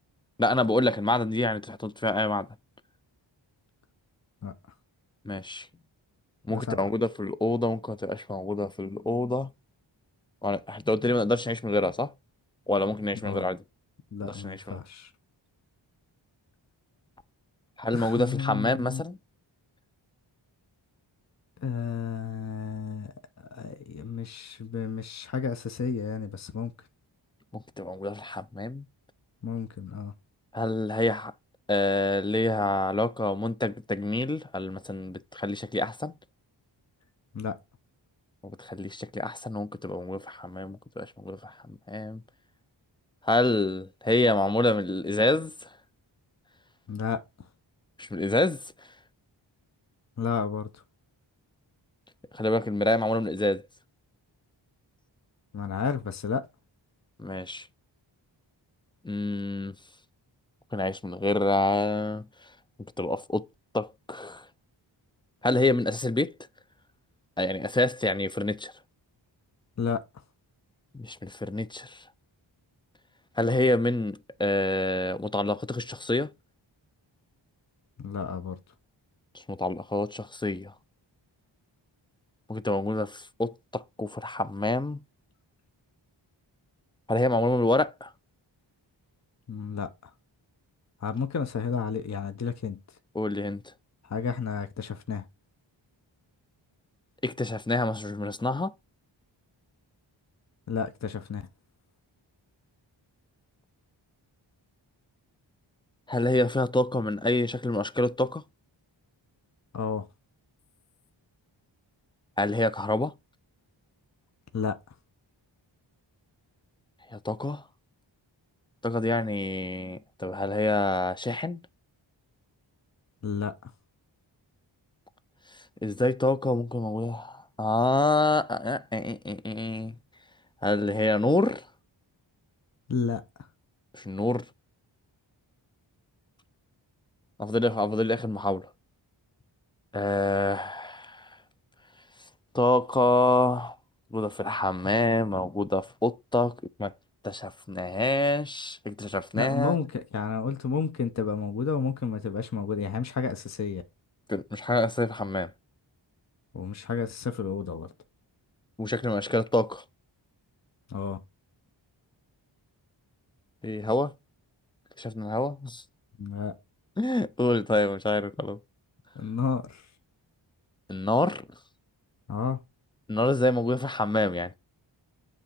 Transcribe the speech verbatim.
لا انا بقول لك المعدن دي يعني تحط فيها اي معدن. لا. ماشي. ممكن تبقى هسهل. موجودة في الأوضة، ممكن ما تبقاش موجودة في الأوضة. وأنا- حتى قلت لي ما نقدرش نعيش من غيرها صح؟ ولا ممكن نعيش من غيرها اه. عادي؟ ما لا نقدرش ما نعيش من غيرها. ينفعش. هل موجودة في الحمام مثلا؟ آه، مش ب... مش حاجة أساسية يعني، بس ممكن. ممكن تبقى موجودة في الحمام. ممكن اه. هل هي ح... آه ليها علاقة منتج بالتجميل؟ هل مثلا بتخلي شكلي أحسن؟ لا. وبتخليش شكلي أحسن، وممكن تبقى موجودة في الحمام، ممكن متبقاش موجودة في الحمام. هل هي معمولة من الإزاز؟ لا. مش من الإزاز. لا برضو. خلي بالك المراية معمولة من الإزاز. ما أنا عارف بس لا. ماشي. مم. ممكن أعيش من غيرها. ممكن تبقى في أوضتك. هل هي من أساس البيت؟ آه، يعني أساس يعني فرنتشر. لا. مش من الفرنتشر. هل هي من آه متعلقاتك الشخصية؟ لا برضو. مش متعلقات شخصية. ممكن تبقى موجودة في أوضتك وفي الحمام. هل هي معمولة من الورق؟ لا. عاد ممكن أسهلها عليك يعني، أديلك هنت. قول لي أنت. حاجة احنا اكتشفناها. اكتشفناها مش مش بنصنعها. لا اكتشفناها. هل هي فيها طاقة من أي شكل من أشكال الطاقة؟ اه. هل هي كهرباء؟ لا. هي طاقة. الطاقة دي يعني، طب هل هي شاحن؟ لا. ازاي طاقة ممكن موجودة؟ آه. آه، آه، آه، آه، آه. هل هي نور؟ لا. مش النور. أفضل أفضل لي آخر محاولة. آه... طاقة موجودة في الحمام، موجودة في أوضتك، ما اكتشفناهاش لا اكتشفناها. ممكن يعني، أنا قلت ممكن تبقى موجودة وممكن ما تبقاش موجودة، يعني هي مش حاجة أساسية. مش حاجة أساسية في الحمام. ومش حاجة أساسية في الأوضة برضه. وشكل من أشكال الطاقة. اه. إيه، هوا؟ اكتشفنا الهوا. لا. قول طيب، مش عارف خلاص. النار. النار. اه. النار ازاي موجودة في الحمام يعني؟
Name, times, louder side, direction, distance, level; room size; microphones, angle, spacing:
voice 1, 0.4-2.5 5.2-5.7 6.5-9.5 10.4-12.1 12.7-13.6 14.2-14.8 17.8-19.2 27.5-28.9 30.5-31.3 31.7-36.1 38.6-42.2 43.2-45.7 48.0-48.6 52.3-53.6 57.2-57.7 59.0-59.7 60.7-62.2 63.0-63.4 63.7-64.4 65.4-66.3 67.4-68.7 70.9-72.0 73.4-76.3 79.5-80.7 82.5-85.0 87.1-88.1 93.2-93.6 97.2-98.7 106.1-108.4 112.4-113.1 117.1-117.6 118.8-121.6 125.8-129.9 130.6-131.6 133.9-134.5 137.4-138.7 139.9-141.3 142.5-143.8 144.1-146.5 146.8-146.9 147.2-149.8 154.3-155.5 158.8-159.8 163.6-164.1 165.0-165.8 167.0-168.6 170.9-171.4 173.1-174.5, left 2 dB, 10° left, 0.3 m, -27 dB
voice 2, 6.5-6.8 13.2-13.5 14.1-15.1 17.9-19.0 21.6-26.9 29.4-30.1 37.3-37.6 46.9-47.5 50.2-50.8 55.5-56.4 69.8-70.0 78.0-78.6 89.5-90.1 91.0-93.0 94.0-95.3 100.7-101.4 109.7-110.1 114.5-114.8 123.2-123.7 132.9-133.5 149.3-153.8 156.5-157.9 160.9-161.2 166.2-166.6 169.1-169.9 172.3-172.6, left 6 dB, 35° left, 0.7 m, -31 dB
7.4 x 2.9 x 5.0 m
wide cardioid pair, 60°, 48 cm